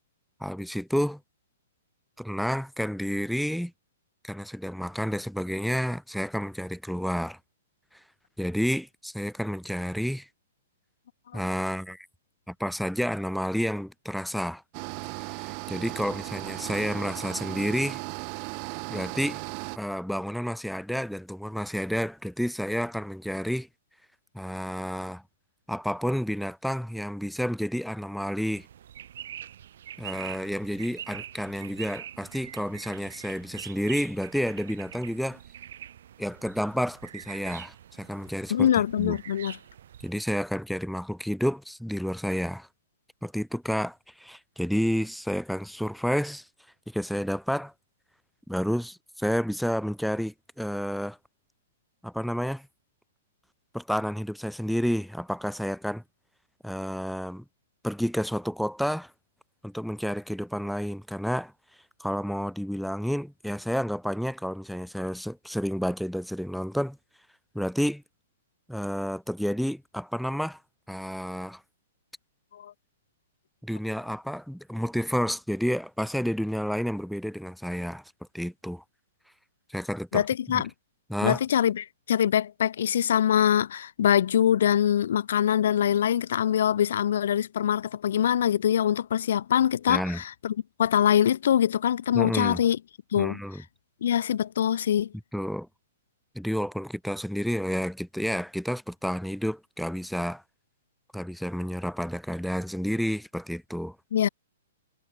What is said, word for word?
Habis itu tenangkan diri, karena sudah makan dan sebagainya, saya akan mencari keluar. Jadi, saya akan mencari eh, apa saja anomali yang terasa. Jadi, kalau misalnya saya merasa sendiri, berarti eh, bangunan masih ada dan tumbuhan masih ada. Berarti saya akan mencari eh, apapun binatang yang bisa menjadi anomali, eh, yang menjadi aneh juga. Pasti kalau misalnya saya bisa sendiri, berarti ada binatang juga yang terdampar seperti saya. Saya akan mencari seperti Benar, itu. benar, benar. Jadi saya akan cari makhluk hidup di luar saya. Seperti itu, Kak. Jadi saya akan survive. Jika saya dapat, baru saya bisa mencari eh, apa namanya pertahanan hidup saya sendiri. Apakah saya akan eh, pergi ke suatu kota untuk mencari kehidupan lain? Karena kalau mau dibilangin, ya saya anggapannya kalau misalnya saya se- sering baca dan sering nonton, berarti eh, terjadi apa nama eh, dunia apa multiverse. Jadi pasti ada dunia lain yang berbeda dengan saya seperti itu. Saya akan tetap. Berarti kita, Nah, berarti cari back- cari backpack isi sama baju dan makanan dan lain-lain kita ambil bisa ambil dari supermarket apa gimana gitu ya untuk persiapan kita ya, pergi ke kota lain itu gitu kan kita mau cari mm-mm, gitu. mm-mm, Iya sih betul sih. itu. Jadi walaupun kita sendiri ya kita ya kita harus bertahan hidup, nggak bisa nggak bisa menyerah pada keadaan sendiri seperti itu. Iya.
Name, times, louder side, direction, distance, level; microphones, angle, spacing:
voice 1, 0.4-1.2 2.2-3.7 4.2-7.4 8.4-10.3 11.3-12.1 12.5-14.6 15.2-18.0 18.9-19.4 19.8-23.7 24.3-25.2 25.7-28.7 30.0-35.4 36.2-39.2 40.0-42.7 43.2-46.5 46.9-47.7 48.5-51.2 52.0-52.7 53.7-56.0 56.6-57.4 57.8-59.1 59.6-61.5 62.0-67.0 67.5-68.0 68.7-70.6 70.9-71.6 73.6-78.0 78.3-78.8 79.7-80.2 80.5-80.6 81.1-81.4 89.9-90.2 92.1-92.6 93.2-93.6 95.3-95.7 96.3-100.4 101.1-104.0, equal, ahead, 0.9 m, -30 dB
Train leaving station, 14.7-19.8, right 40 dB or more, 40° right, 3.2 m, -36 dB
sound 1, 28.5-40.1, right 10 dB, 65° right, 2.8 m, -44 dB
voice 2, 38.5-39.6 72.5-72.7 80.1-80.7 81.2-92.8 93.1-93.4 94.0-95.1 104.1-104.3, left 9 dB, 65° left, 2.2 m, -24 dB
hypercardioid pair, 120°, 0 cm